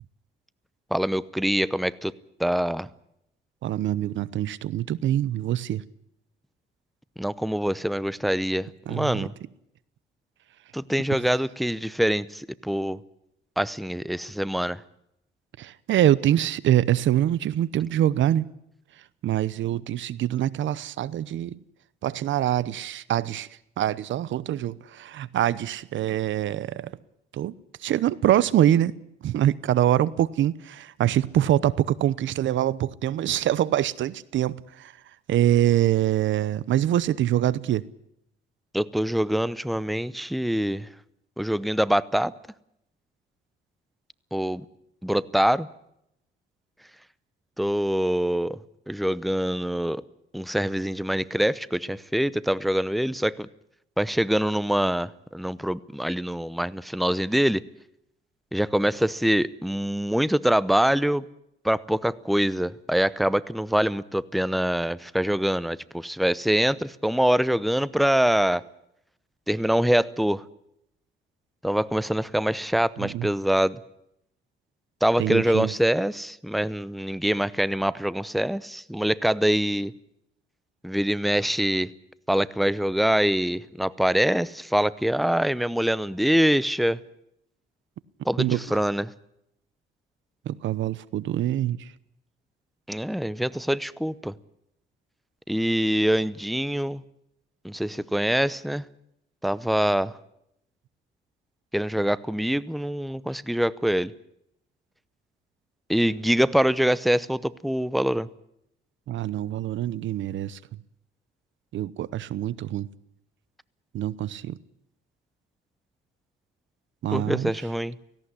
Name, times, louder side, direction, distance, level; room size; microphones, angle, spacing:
voice 1, 0.9-2.1 2.4-2.9 7.2-9.3 10.7-13.0 13.6-14.8 38.7-40.9 41.4-42.3 44.3-44.6 45.0-45.7 47.6-48.6 48.9-50.0 50.3-53.5 54.0-57.6 58.5-61.2 61.6-68.6 69.5-70.4 71.6-73.8 75.0-79.9 80.8-81.9 82.3-87.0 88.2-89.1 92.9-94.3 95.5-97.0 97.6-98.8 99.4-100.1 101.7-104.1 105.9-108.3 117.1-118.0, equal, ahead, 0.8 m, -24 dB
voice 2, 3.6-5.8 8.9-9.3 15.6-18.5 19.2-21.6 22.0-23.5 23.8-26.9 27.3-27.5 27.8-28.9 29.2-34.9 35.3-37.9 73.0-73.3 75.2-75.7 88.4-88.6 90.5-91.8 109.1-110.6 111.7-112.9 113.9-114.6 117.0-117.5, right 12 dB, 70° right, 0.9 m, -24 dB
18.0 x 17.0 x 9.9 m
cardioid pair, 90°, 20 cm